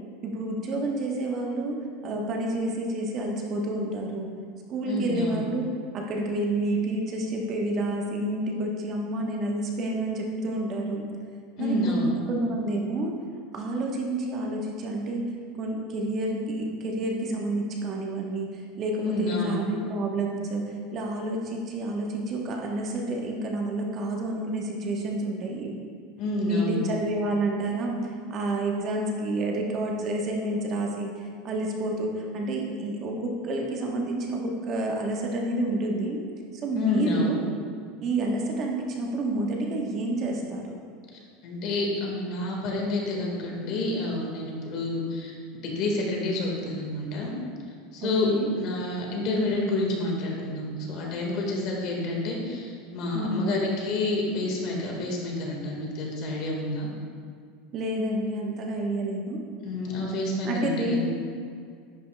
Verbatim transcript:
ఇప్పుడు ఉద్యోగం చేసేవాళ్ళు ఆహ్, పని చేసి, చేసి అలసిపోతూ ఉంటారు. హ్మ్. అవును. స్కూలుకెళ్ళేవాళ్ళు అక్కడికి వెళ్ళి టీచర్స్ చెప్పేవి రాసి, ఇంటికొచ్చి అమ్మ నేను అలసిపోయాను అని చెప్తూ ఉంటారు. కానీ హ్మ్. కొంత అవును. కొంతమందేమో ఆలోచించి, ఆలోచించి అంటే కొన్ కెరియర్‌కి కెరియర్‌కి సంబంధించి కానివ్వండి, లేకపోతే హ్మ్. అవును. ఫ్యామిలీ ప్రాబ్లమ్స్ ఇలా ఆలోచించి, ఆలోచించి ఒక అలసట ఇంక నా వల్ల కాదు అనుకునే సిట్యుయేషన్స్ ఉంటాయి. హ్మ్. బీటెక్ అవును. చదివే వాళ్ళంటారా, ఆ ఎగ్జామ్స్‌కి రికార్డ్స్, అసైన్‌మెంట్స్ రాసి అలిసిపోతూ అంటే ఈ ఒక్కొక్కళ్ళకి సంబంధించిన ఒక్కొక్క అలసట అనేది ఉంటుంది. సో, హ్మ్. మీరు అవును. ఈ అలసట అనిపించినప్పుడు మొదటిగా ఏం చేస్తారు? అంటే ఆహ్, నా పరంగా అయితే గనుకండి ఆహ్, నేనిప్పుడు degree second year చదువుతాననమాట. So, okay. నా ఇంటర్మీడియేట్ గురించి మాట్లాడుకుందాం. సో, ఆ టైంకొచ్చేసరికి ఏంటంటే, మా హ్మ్. అమ్మగారికి పేస్ మేకర్ పేస్ మేకర్ అంటారు. మీకు తెలుసా? ఐడియా ఉందా? లేదండి. అంతగా ఐడియా లేదు. హ్మ్. ఆ ఫేస్ మేకర్ అంటే అంటే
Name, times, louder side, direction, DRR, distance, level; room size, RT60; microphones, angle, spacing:
voice 1, 0.2-1.8 2.0-4.3 4.7-5.7 5.9-11.1 11.6-13.1 13.5-15.2 15.6-18.5 18.8-20.6 20.9-25.8 26.5-31.1 31.4-36.2 36.6-37.4 38.0-40.6 48.0-48.5 53.1-53.5 57.7-59.4 60.4-61.1, right 2 dB, 40° right, 0 dB, 1.0 m, -29 dB
voice 2, 4.8-5.4 11.6-12.2 19.0-19.6 26.2-26.8 36.7-37.4 41.4-45.4 45.6-47.3 47.9-48.3 48.6-56.9 59.6-61.1, left 2 dB, 50° left, -1 dB, 1.5 m, -29 dB
10.5 x 5.5 x 2.2 m, 2.2 s
supercardioid pair, 130°, 0 cm